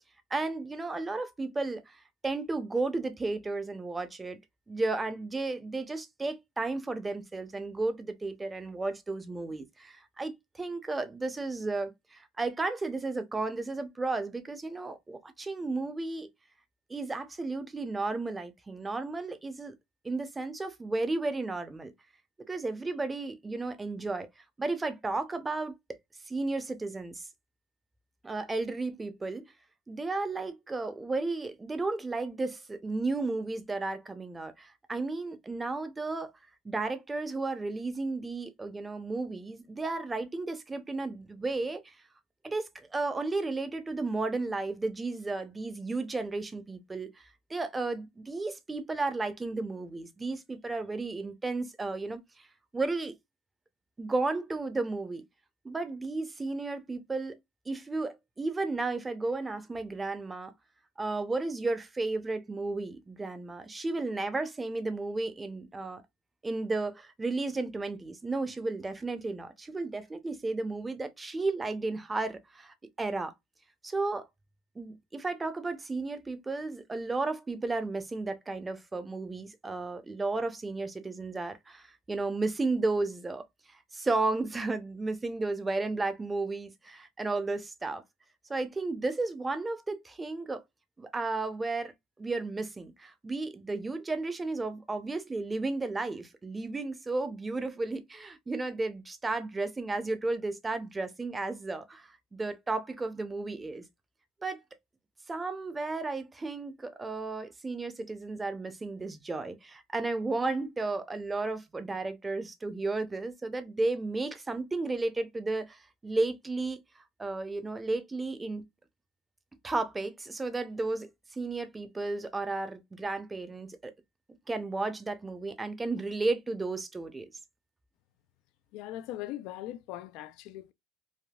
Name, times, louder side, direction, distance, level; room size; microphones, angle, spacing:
voice 1, 0.3-4.4 4.7-16.3 16.9-19.7 20.0-21.9 22.5-24.3 24.6-25.8 26.3-27.3 28.2-29.4 29.9-36.3 36.6-42.0 42.4-52.5 52.7-53.1 54.0-55.2 55.6-57.4 57.7-60.5 61.0-66.0 66.4-73.3 73.8-74.3 74.8-88.0 88.5-90.6 91.0-91.9 92.2-103.8 104.4-104.6 105.3-116.8 117.2-118.6 119.6-123.9 124.5-127.3, right 3 dB, 15° right, 0.6 m, -33 dB
voice 2, 128.7-130.7, left 14 dB, 75° left, 0.3 m, -40 dB
3.4 x 2.2 x 2.2 m
supercardioid pair, 110°, 0 cm